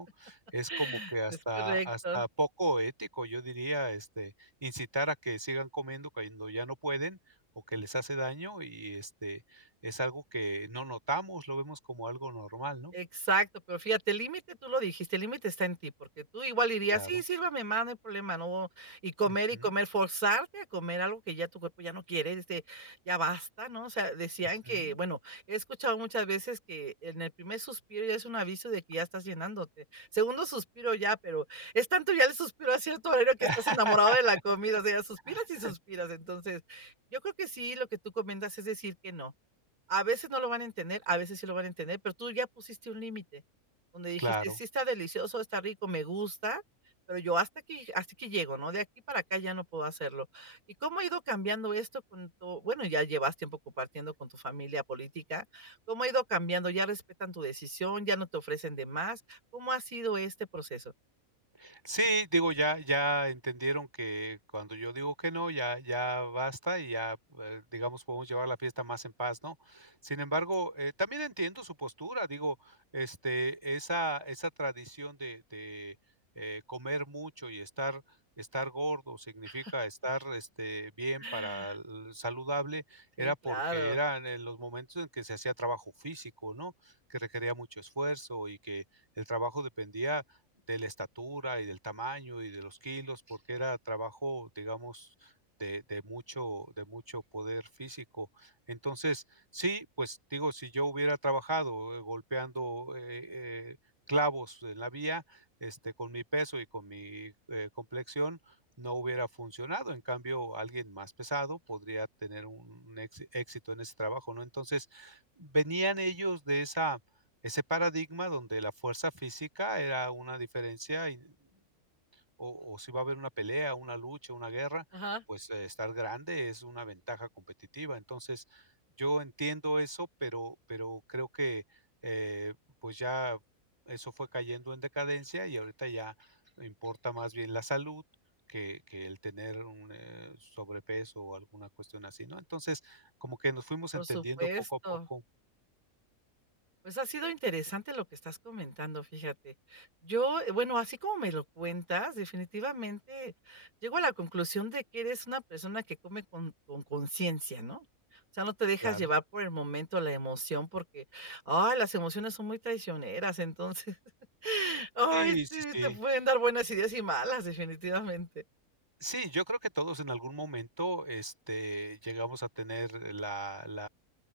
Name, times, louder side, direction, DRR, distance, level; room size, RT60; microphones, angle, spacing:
voice 1, 0.0-7.2 7.7-12.9 16.9-17.1 19.2-19.6 24.7-25.0 33.4-34.4 35.3-35.7 44.2-44.6 61.6-75.9 76.4-78.0 78.4-86.7 87.1-88.8 89.2-90.2 90.7-95.3 95.6-99.2 99.5-103.8 104.1-117.0 117.4-121.3 122.4-125.0 125.3-127.3 127.7-128.6 129.0-131.6 132.0-132.6 132.8-133.4 133.9-136.1 136.6-138.0 138.5-145.2 158.8-159.1 164.6-164.8 165.1-166.0 169.0-173.9, right 1 dB, 15° right, 4.6 m, -35 dB
voice 2, 0.7-1.1 1.6-2.2 12.9-29.7 29.9-37.9 38.2-39.3 39.9-43.4 43.9-46.6 47.1-60.8 79.5-79.7 81.2-81.7 83.2-84.0 124.9-125.2 144.0-145.1 146.8-157.9 158.4-164.0 164.4-168.4, right 2 dB, 90° right, 5.5 m, -33 dB
open air
omnidirectional pair, 1.5 m